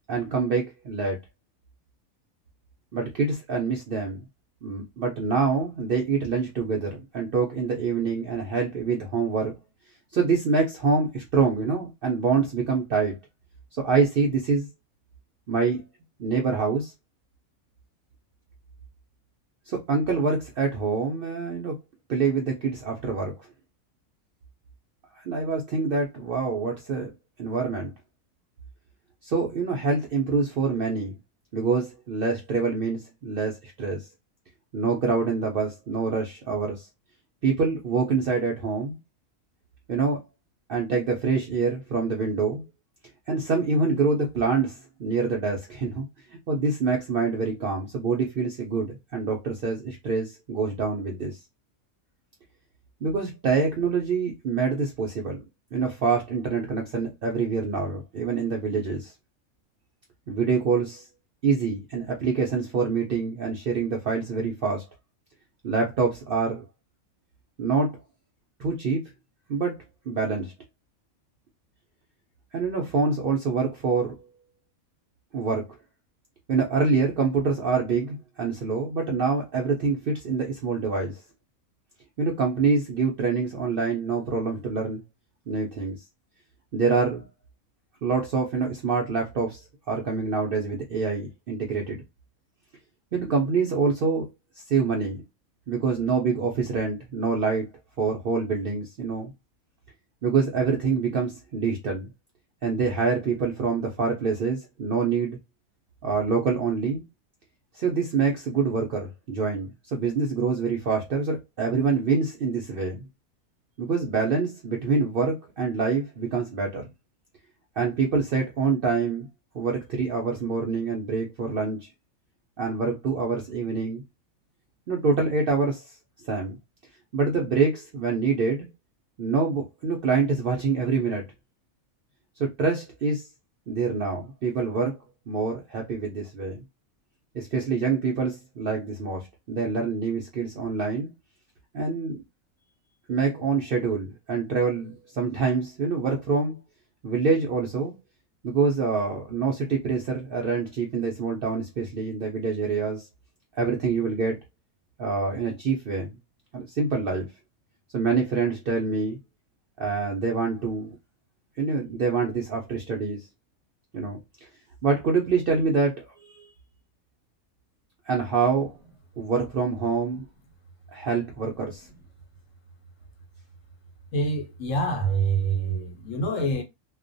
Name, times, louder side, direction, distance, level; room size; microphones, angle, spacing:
voice 1, 0.1-1.2 2.9-4.2 4.6-9.6 10.1-13.2 13.8-14.7 15.5-15.8 16.2-16.9 19.7-21.8 22.1-23.3 25.2-27.1 27.4-27.9 29.2-31.2 31.5-34.1 34.7-36.9 37.4-39.0 39.9-40.2 40.7-42.6 43.3-51.4 53.0-55.4 55.7-59.1 60.3-61.1 61.4-64.9 65.6-66.6 67.6-68.0 68.6-69.0 69.5-69.8 70.1-70.5 72.5-74.2 75.3-75.7 76.5-81.2 82.2-85.0 85.5-86.0 86.7-87.3 88.0-92.0 93.1-94.2 94.6-95.2 95.7-97.7 98.0-99.3 100.2-102.1 102.6-105.4 106.0-107.0 107.7-113.1 113.8-116.9 117.8-119.3 119.5-121.9 122.6-124.0 124.9-125.9 126.2-126.6 127.1-128.7 129.2-131.3 132.4-133.3 133.7-135.0 135.3-136.6 137.3-141.1 141.7-142.2 143.1-146.6 147.0-147.9 148.4-153.1 153.5-154.4 155.0-156.1 156.5-157.3 157.9-159.2 159.8-161.0 161.6-163.3 163.9-164.2 164.8-166.3 168.1-168.8 169.2-170.2 170.9-171.9, right 4 dB, 80° right, 0.5 m, -26 dB
voice 2, 174.1-176.6, right 3 dB, 70° left, 0.9 m, -26 dB
2.3 x 2.1 x 2.5 m
omnidirectional pair, 1.5 m